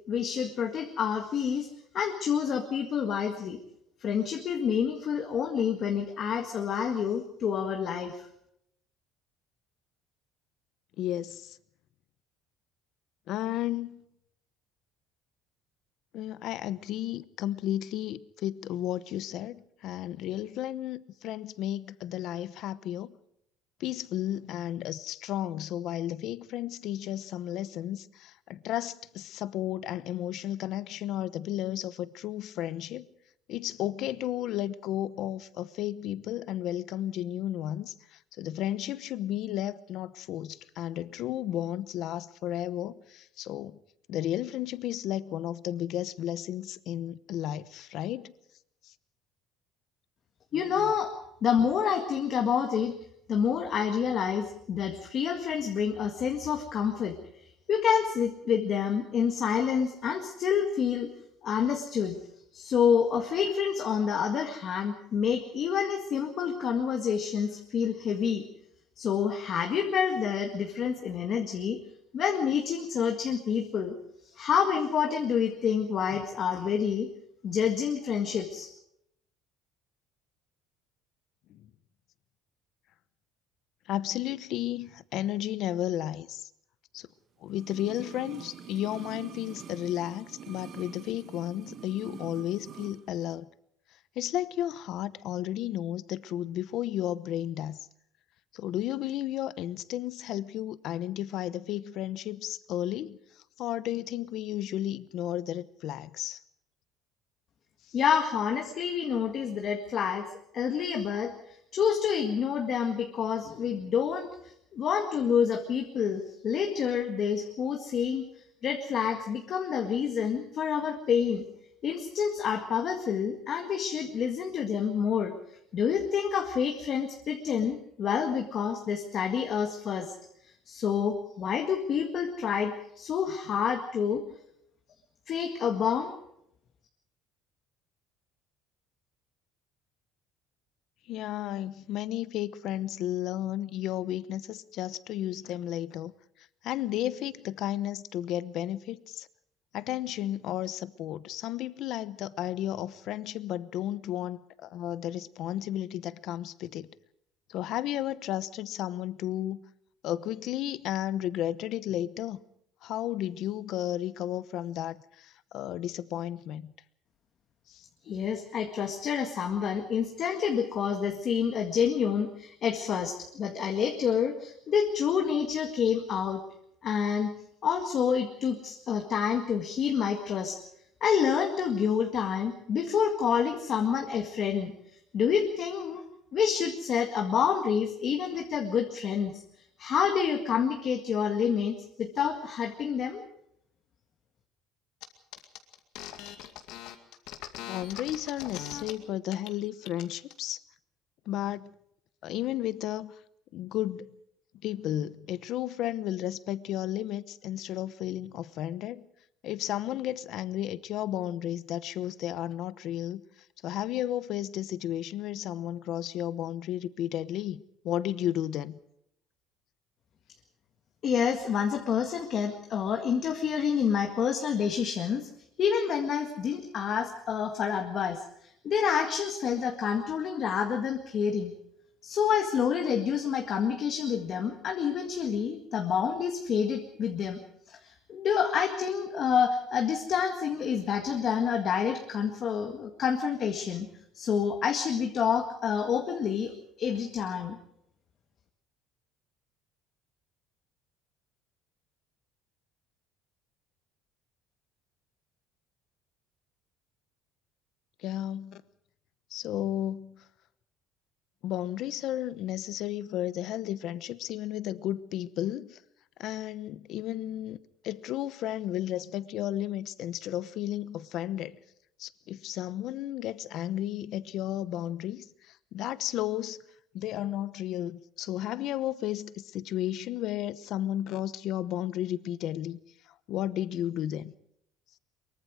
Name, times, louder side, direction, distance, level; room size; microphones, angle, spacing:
voice 1, 0.1-1.7 1.9-3.6 4.0-8.2 50.5-51.1 51.4-52.9 53.3-57.2 57.7-61.1 61.4-62.2 62.5-68.4 69.0-71.8 72.1-73.9 74.3-77.1 77.4-78.7 107.9-110.3 110.5-111.3 111.7-114.3 114.7-118.3 118.6-121.5 121.8-125.3 125.7-130.1 130.4-134.2 135.3-136.1 168.0-176.4 176.8-177.3 177.6-180.6 181.0-184.7 185.1-186.0 186.3-189.4 189.8-193.2 221.0-225.3 225.6-231.5 232.0-237.4 237.7-243.9 244.2-247.6, left 7 dB, 40° left, 1.8 m, -28 dB
voice 2, 11.0-11.6 13.3-14.0 16.1-23.2 23.8-33.1 33.5-43.8 44.1-48.3 48.8-48.9 81.5-81.7 83.9-86.5 86.9-87.1 87.4-93.5 94.2-97.9 98.5-103.2 103.6-106.4 141.1-146.1 146.4-149.3 149.7-156.9 157.5-159.6 160.0-162.4 162.8-166.7 167.7-167.8 197.6-200.6 201.3-201.7 202.2-203.2 203.5-204.2 204.6-209.1 209.4-213.2 213.6-218.8 258.0-258.6 259.3-260.2 261.4-265.8 266.2-267.6 267.8-271.6 272.0-276.6 276.9-282.8 283.3-284.3, left 12 dB, 55° left, 0.9 m, -33 dB
sound 1, 87.5-93.0 93.3-93.4, right 8 dB, 40° right, 1.7 m, -46 dB
sound 2, 195.0-195.1 195.3-198.9 199.3-199.5 199.8-200.3, left 12 dB, 75° left, 2.2 m, -41 dB
23.5 x 23.0 x 4.9 m
cardioid pair, 165°, 0 cm